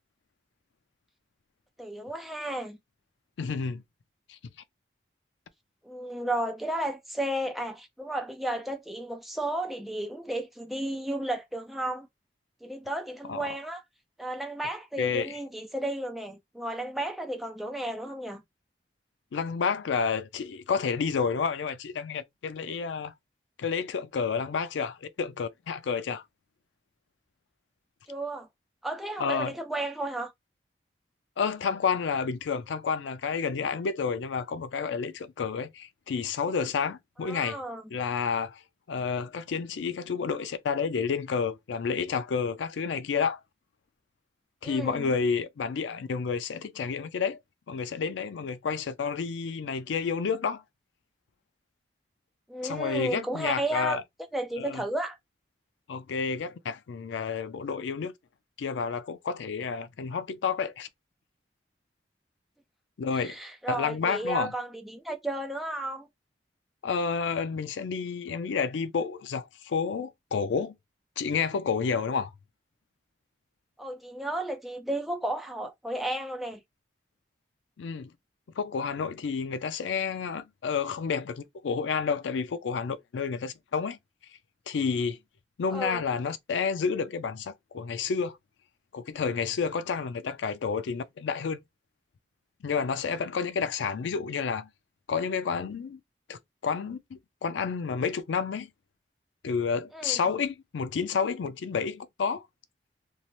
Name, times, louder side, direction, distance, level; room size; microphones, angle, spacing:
voice 1, 1.8-2.8 5.8-12.1 12.6-13.8 14.2-18.4 28.1-28.5 28.8-30.3 37.2-37.8 44.6-45.1 52.5-54.0 54.3-55.2 63.1-66.1 73.8-76.6 85.7-86.0 99.9-100.2, right 1 dB, ahead, 0.4 m, -33 dB
voice 2, 3.4-3.8 4.3-4.4 13.3-13.6 15.0-15.4 19.3-23.1 23.6-26.2 29.2-29.5 31.4-37.6 37.9-38.6 38.9-43.4 44.6-47.4 47.7-50.6 52.6-54.0 54.6-54.8 55.9-58.1 58.6-60.9 63.0-63.4 63.7-64.5 66.8-70.7 71.2-72.3 77.8-78.1 78.6-84.0 84.7-85.2 85.6-88.4 88.9-91.6 92.6-94.7 95.1-96.0 96.3-98.7 99.4-102.5, left 5 dB, 85° left, 0.4 m, -30 dB
2.7 x 2.0 x 2.9 m
head